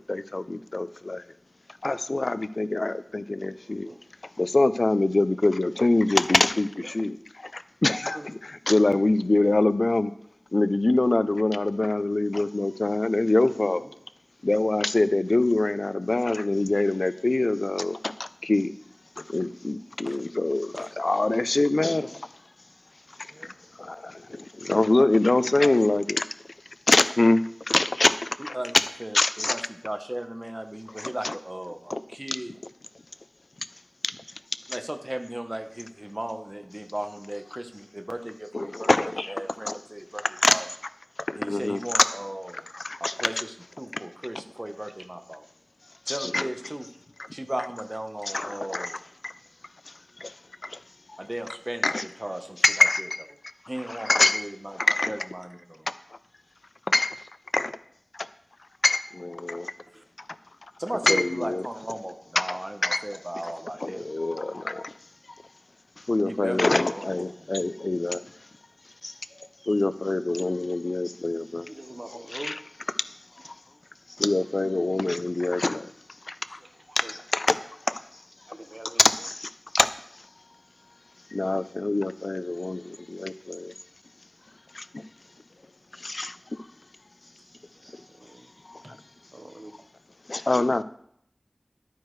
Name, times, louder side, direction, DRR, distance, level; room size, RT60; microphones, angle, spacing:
voice 1, 0.1-1.2 1.8-3.9 4.4-7.2 7.5-8.2 8.7-10.1 10.5-13.8 14.4-18.7 19.3-22.1 23.8-24.1 24.6-26.2 26.9-27.4 27.7-28.8 29.1-29.6 31.0-31.3 31.9-32.0 38.5-39.3 39.6-39.8 40.4-40.6 41.3-42.1 42.7-43.3 46.1-46.5 48.2-48.9 49.2-49.3 50.2-50.3 51.8-52.0 52.6-53.2 53.9-54.4 54.8-55.1 56.9-57.2 57.5-57.7 58.8-59.7 61.1-61.6 62.4-62.6 62.8-63.0 63.8-64.9 66.1-68.2 69.0-69.1 69.7-71.7 72.4-72.5 74.2-75.9 76.3-76.4 77.1-77.6 79.0-79.5 79.7-79.9 81.3-83.7 84.8-84.9 86.0-86.4 90.3-90.8, left 2 dB, 65° left, 13 dB, 0.5 m, -24 dB
voice 2, 3.5-4.0 6.8-7.0 7.8-8.3 13.4-13.9 21.8-22.2 71.7-72.6 76.6-77.6 78.5-79.3 87.7-88.5 89.3-89.8, right 1 dB, 50° right, 5 dB, 1.2 m, -45 dB
voice 3, 28.5-32.5 34.7-40.6 41.3-42.7 43.0-45.4 46.1-46.9 47.3-49.0 51.2-53.1 53.7-55.9 59.9-60.0 60.8-64.4 66.2-67.6 69.6-69.8 87.8-88.3 88.8-89.0, right 1 dB, 25° right, 7 dB, 1.0 m, -36 dB
12.0 x 9.1 x 3.2 m, 0.69 s
wide cardioid pair, 55°, 0 cm